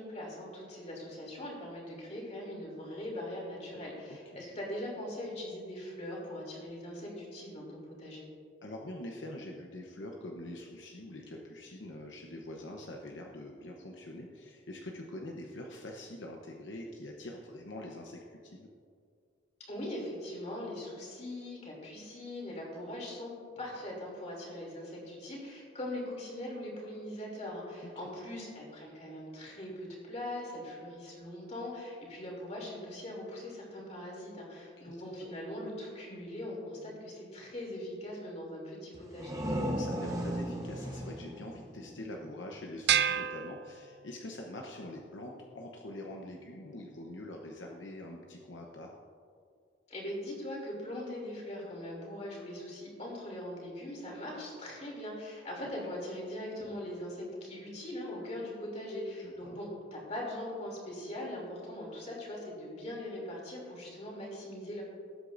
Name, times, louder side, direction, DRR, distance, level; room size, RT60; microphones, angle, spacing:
voice 1, 0.0-8.3 19.7-39.4 49.9-64.8, left 1 dB, 35° left, -3 dB, 3.0 m, -41 dB
voice 2, 8.6-18.7 34.8-35.0 39.6-48.9 55.6-55.7 59.2-59.6, left 1 dB, 75° left, 0 dB, 0.9 m, -44 dB
sound 1, 38.9-42.5, equal, 20° right, 1.1 m, -36 dB
sound 2, 42.9-44.4, right 9 dB, 55° right, 0.4 m, -30 dB
18.5 x 8.3 x 2.6 m, 2.3 s
head